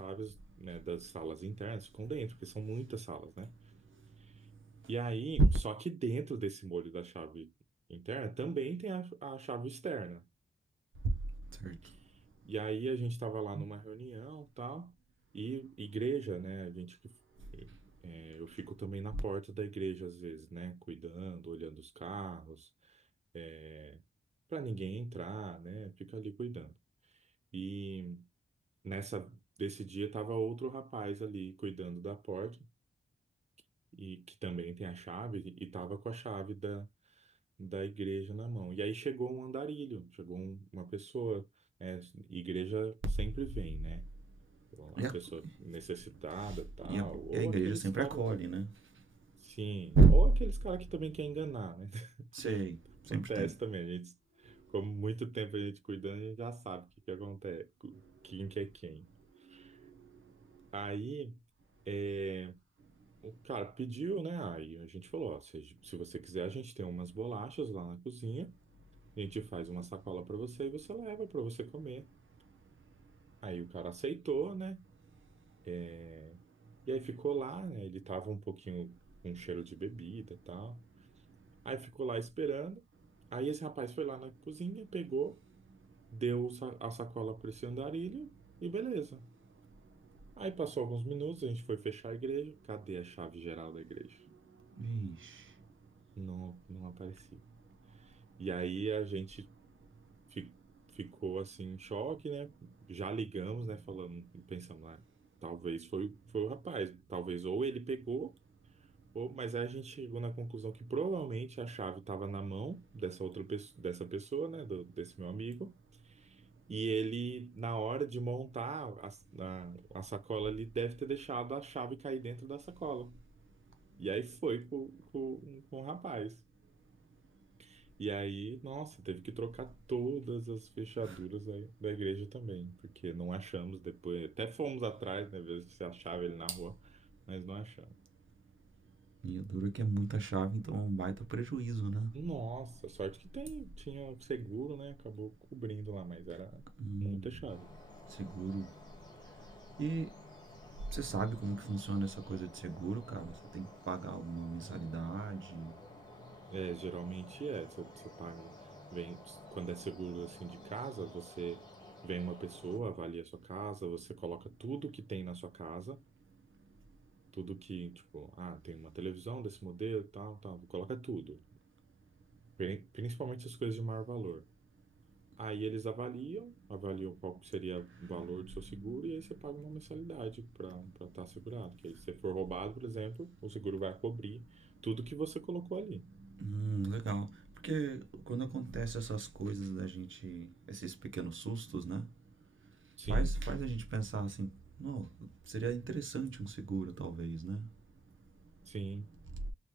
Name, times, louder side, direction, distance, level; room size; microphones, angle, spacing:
voice 1, 0.0-3.5 4.9-7.5 7.9-10.3 11.8-11.9 12.4-14.9 15.3-17.1 17.5-17.8 18.0-23.0 23.3-24.0 24.5-26.8 27.5-28.3 28.8-32.6 33.9-36.9 37.2-37.3 37.6-41.5 41.8-44.1 44.7-48.2 49.4-52.5 53.1-54.2 54.4-59.1 59.5-59.8 60.7-61.4 61.9-62.6 63.2-68.6 69.2-72.1 73.4-74.9 75.6-76.4 76.9-80.8 81.6-82.8 83.3-85.4 86.1-88.4 88.6-89.3 90.4-94.2 96.2-97.4 98.4-99.5 100.3-100.5 100.9-105.0 105.4-108.4 109.1-115.8 116.1-116.4 116.7-123.2 124.0-126.4 127.6-136.7 137.3-138.0 142.1-146.7 147.0-147.7 156.5-161.6 162.0-166.0 167.3-171.4 172.6-174.5 175.4-186.1 193.0-193.4 198.7-199.1, right 5 dB, 35° right, 0.4 m, -40 dB
voice 2, 46.9-48.7 50.0-50.1 52.3-52.8 53.1-53.5 94.8-95.4 131.0-131.2 136.5-136.6 139.2-142.1 146.8-147.4 148.2-148.7 149.8-150.1 150.9-155.7 178.0-179.0 186.4-187.3 187.6-188.0 188.3-192.0 193.1-194.5 194.8-195.1 195.5-197.7, right 4 dB, 75° right, 0.8 m, -34 dB
sound 1, 147.5-162.8, left 2 dB, 20° left, 1.3 m, -54 dB
3.0 x 3.0 x 3.1 m
wide cardioid pair, 130°, 21 cm